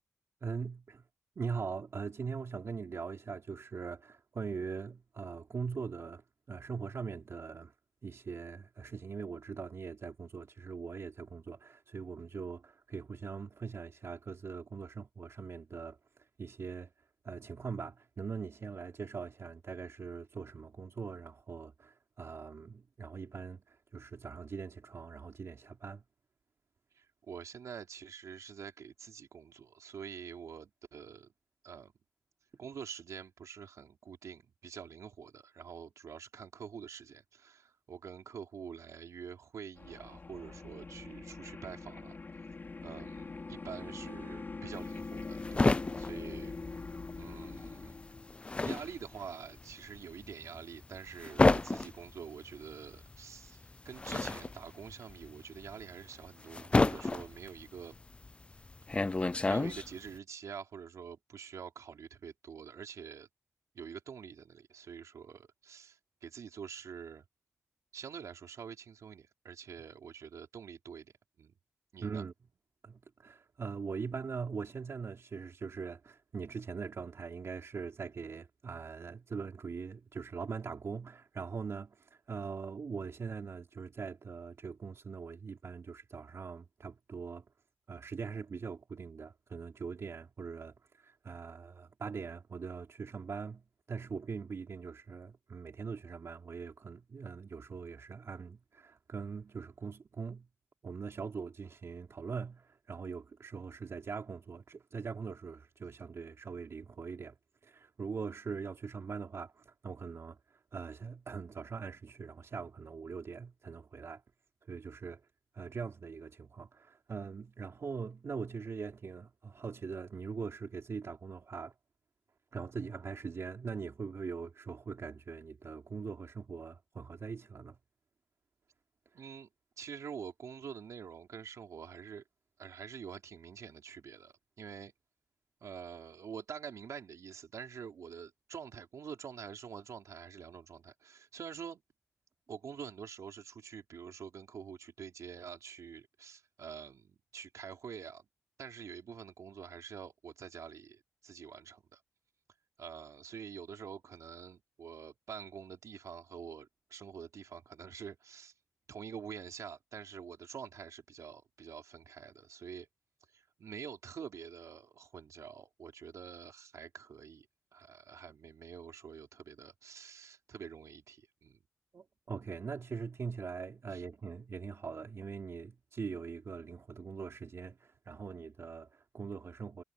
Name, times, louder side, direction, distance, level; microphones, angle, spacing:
voice 1, 0.4-1.0 1.4-7.7 8.0-16.9 17.2-26.0 72.0-72.3 72.8-87.4 87.9-93.6 93.9-100.5 100.8-107.4 107.6-114.2 114.7-115.2 115.5-121.7 122.5-127.8 171.9-179.8, right 5 dB, 60° right, 3.1 m, -42 dB
voice 2, 26.9-31.3 31.6-31.9 32.6-42.2 42.8-45.7 46.0-46.6 47.1-48.0 48.6-58.0 59.4-63.3 63.7-67.2 67.9-71.1 71.4-71.5 71.9-72.2 129.1-129.5 129.8-132.2 132.6-134.9 135.6-141.8 142.5-148.3 148.6-152.0 152.8-158.5 158.9-162.9 163.3-167.5 167.7-171.6 173.9-174.0, right 7 dB, 85° right, 4.3 m, -47 dB
sound 1, 39.8-49.7, left 3 dB, 40° left, 4.0 m, -44 dB
sound 2, 44.7-47.3 47.5-60.2, left 3 dB, 20° left, 0.3 m, -31 dB
cardioid pair, 80°, 5 cm